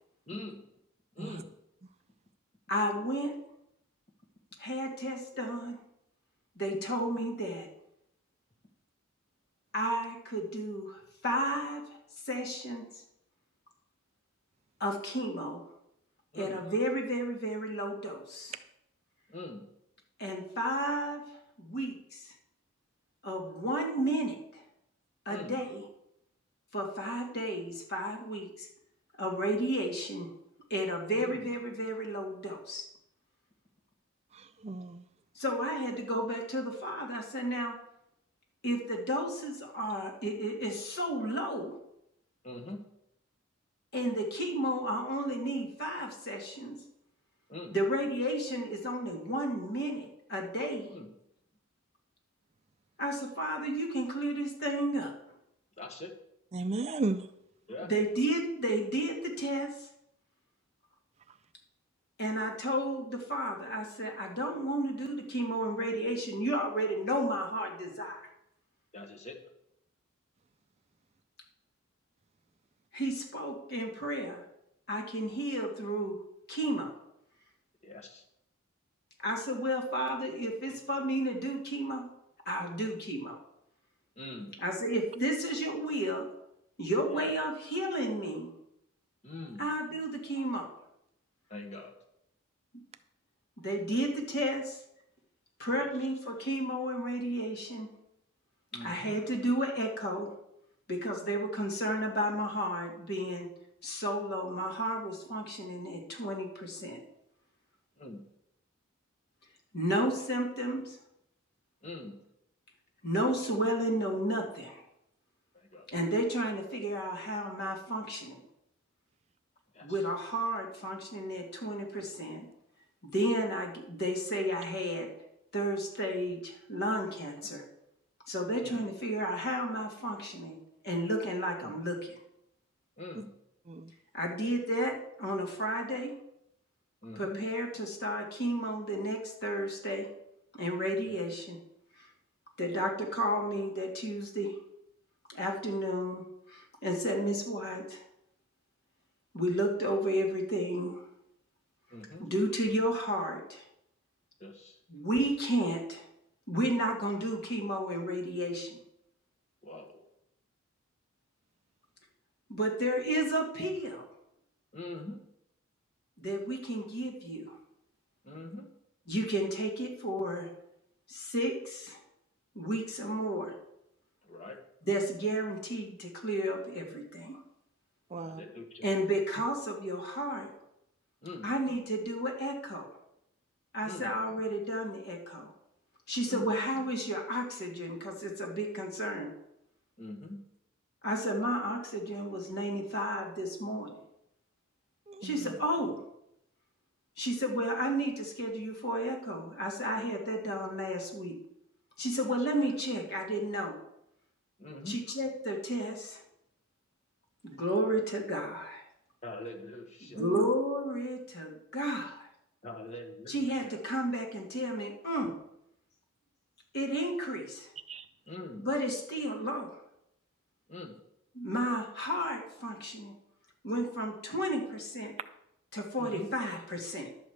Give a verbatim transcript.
Mm. Mm. I went, had tests done. They told me that I could do five sessions of chemo mm. at a very, very, very low dose. Mm. And five weeks of one minute a mm. day for five days, five weeks of radiation at a very, very, very low dose. Mm. So I had to go back to the Father. I said, now, if the doses are, it, it, it's so low, mm-hmm. and the chemo, I only need five sessions, mm. the radiation is only one minute a day. Mm. I said, Father, you can clear this thing up. That's it. Amen. Yeah. They did, they did the test. And I told the Father, I said, I don't want to do the chemo and radiation. You already know my heart desire. That is it. He spoke in prayer. I can heal through chemo. Yes. I said, well, Father, if it's for me to do chemo, I'll do chemo. Mm. I said, if this is your will, your way of healing me, mm. I'll do the chemo. Thank God. They did the test, prepped me for chemo and radiation. Mm. I had to do an echo because they were concerned about my heart being so low. My heart was functioning at twenty percent. Mm. No symptoms, mm. no swelling, no nothing. And they're trying to figure out how am I functioning. Yes. With a heart functioning at twenty percent. Then I, they say I had third stage lung cancer. So they're trying to figure out how am I functioning and looking like I'm looking. Mm. I did that on a Friday, mm. prepared to start chemo the next Thursday and radiation. The doctor called me that Tuesday afternoon and said, Miss White, we looked over everything. Mm-hmm. Due to your heart, yes. we can't, we're not going to do chemo and radiation. Wow. But there is a pill mm-hmm. that we can give you. Mm-hmm. You can take it for six weeks or more. Right. That's guaranteed to clear up everything. Wow. And because of your heart, Mm. I need to do an echo. I mm. said, I already done the echo. She said, well, how is your oxygen? Because it's a big concern. Mm-hmm. I said, my oxygen was ninety-five this morning. She mm-hmm. said, oh. She said, well, I need to schedule you for an echo. I said, I had that done last week. She said, well, let me check. I didn't know. Mm-hmm. She checked the test. Glory to God. Hallelujah. Glory to God. Hallelujah. She had to come back and tell me, mm, it increased, mm. but it's still low. Mm. My heart functioning went from twenty percent to forty-five percent.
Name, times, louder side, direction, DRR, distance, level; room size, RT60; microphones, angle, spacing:
voice 1, 0.3-0.6 1.1-1.5 16.3-16.7 19.3-19.7 25.3-25.6 31.2-31.4 42.4-42.8 47.5-47.8 50.9-51.1 55.8-56.1 57.7-57.9 68.9-69.4 75.3-75.4 77.8-78.2 80.6-80.8 84.2-84.5 87.1-87.4 89.2-89.7 91.5-91.9 95.8-95.9 98.7-99.2 108.0-108.2 111.8-112.2 115.5-115.9 119.7-120.0 128.6-128.8 131.6-131.8 133.0-133.3 137.0-137.4 141.0-141.2 151.9-152.3 154.4-154.8 159.6-160.0 164.7-165.2 168.2-168.7 174.2-174.6 178.2-178.9 181.2-181.5 183.8-184.1 186.2-186.6 190.0-190.4 195.3-195.6 202.2-202.5 204.6-205.0 209.2-210.3 212.6-213.8 218.3-218.7 220.7-221.0 226.0-226.3, left 2 dB, 35° left, 3 dB, 1.3 m, -44 dB
voice 2, 2.7-3.3 4.6-5.8 6.6-7.7 9.7-12.0 12.2-12.8 14.8-15.6 16.3-18.5 20.2-21.2 21.6-22.3 23.2-24.6 25.3-25.8 26.7-28.7 29.2-30.3 30.7-32.9 35.4-37.7 38.6-41.7 43.9-46.8 47.7-50.9 53.0-55.1 57.9-59.9 62.2-68.3 72.9-74.4 74.9-76.2 76.5-76.9 79.2-82.1 82.5-83.4 84.6-86.3 86.8-88.5 89.6-90.7 93.6-94.8 95.6-97.9 98.8-100.3 100.9-103.5 103.8-107.0 109.7-111.0 113.0-114.8 115.9-118.4 119.8-122.5 123.0-125.1 125.5-127.6 128.3-130.6 130.8-132.0 134.1-136.1 137.2-140.1 140.6-141.6 142.6-144.6 145.3-146.2 146.5-148.0 149.3-151.0 152.2-153.6 154.9-156.0 156.5-158.8 162.5-164.0 166.2-167.5 169.1-170.5 171.1-172.0 172.6-173.5 174.9-177.4 178.8-180.5 181.4-182.9 183.7-185.5 186.1-189.3 191.0-194.0 195.2-196.0 197.2-201.4 202.0-203.7 204.9-206.2 207.4-208.8 210.0-212.3 213.3-215.3 216.7-217.7 218.6-219.8 221.4-223.1 223.6-225.1 225.7-227.1, right 1 dB, 50° left, 1 dB, 2.1 m, -32 dB
voice 3, 34.3-35.1 56.5-57.3 61.3-61.4 133.7-133.9 178.1-178.4 195.1-195.5 210.2-210.5 217.9-218.1, right 3 dB, 30° right, 10 dB, 0.4 m, -36 dB
11.5 x 5.2 x 7.9 m, 0.80 s
head